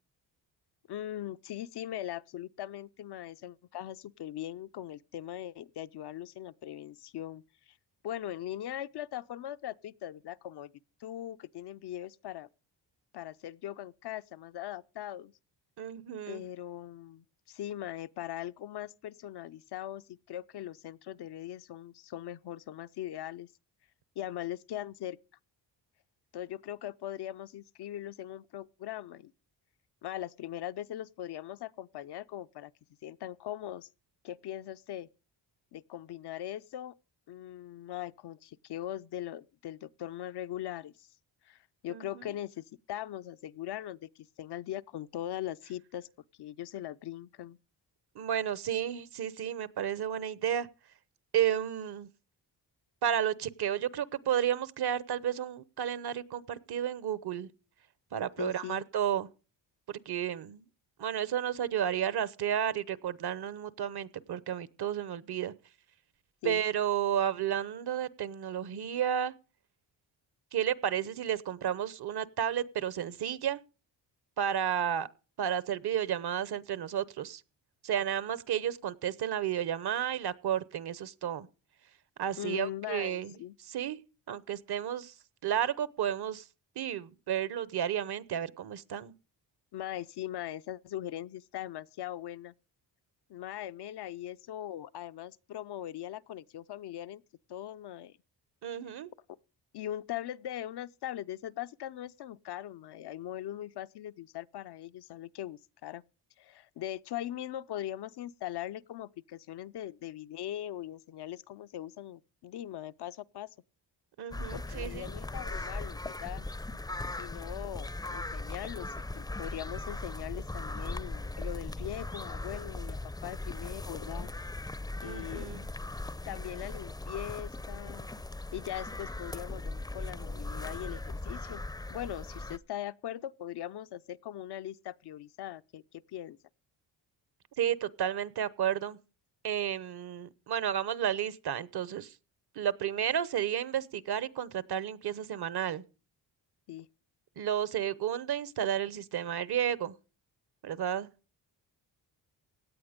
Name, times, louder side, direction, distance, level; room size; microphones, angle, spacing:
voice 1, 0.9-7.7 8.0-10.7 11.0-12.5 13.1-15.3 16.3-23.5 24.2-25.2 26.3-29.3 30.0-32.7 33.0-33.9 34.2-35.1 35.7-36.9 37.3-41.1 41.5-41.6 41.8-46.1 46.4-47.6 58.4-58.8 66.4-66.6 82.4-83.6 89.7-92.5 93.3-97.2 97.5-98.2 99.7-106.0 106.4-113.5 114.5-116.5 117.2-124.3 125.0-125.6 126.3-128.1 128.5-131.6 131.9-136.4 146.7-146.9, left 12 dB, 65° left, 0.6 m, -40 dB
voice 2, 15.8-16.4 41.9-42.2 48.1-50.7 51.3-52.1 53.0-57.5 58.1-59.3 59.9-60.7 61.0-65.5 66.4-69.3 70.5-73.6 74.4-75.1 75.4-77.4 77.8-81.5 82.2-84.0 84.3-85.1 85.4-86.5 86.7-89.1 98.6-99.1 114.2-115.1 125.0-125.7 137.6-139.0 139.4-142.2 142.5-145.8 147.4-150.0 150.6-151.1, right 9 dB, 60° right, 1.0 m, -32 dB
Chorus of crows, 114.3-132.6, left 2 dB, 10° left, 0.6 m, -39 dB
17.0 x 9.3 x 5.1 m
cardioid pair, 80°, 44 cm